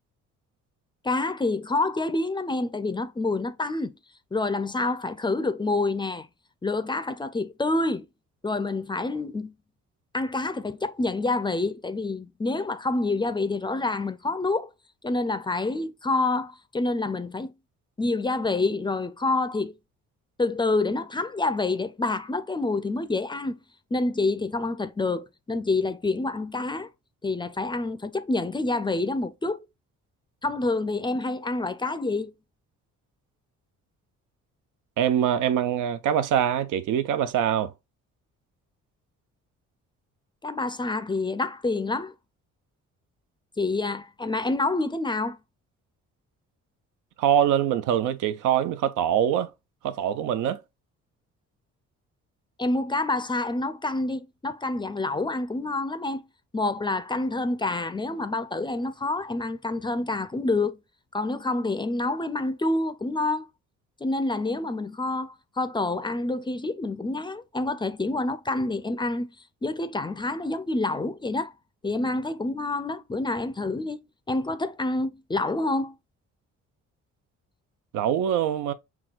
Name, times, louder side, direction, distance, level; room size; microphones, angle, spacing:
voice 1, 1.0-3.9 4.3-6.3 6.6-8.1 8.4-9.5 10.1-14.7 15.0-17.5 18.0-19.7 20.4-23.6 23.9-26.9 27.2-29.7 30.4-32.3 40.4-42.1 43.6-45.4 52.6-56.2 56.5-60.8 61.1-63.5 64.0-69.3 69.6-71.5 71.8-74.0 74.3-76.0, left 2 dB, 15° left, 0.4 m, -27 dB
voice 2, 35.0-37.7 47.2-49.5 49.8-50.6 77.9-78.7, right 9 dB, 85° right, 0.6 m, -24 dB
5.8 x 2.3 x 2.3 m
cardioid pair, 90°, 30 cm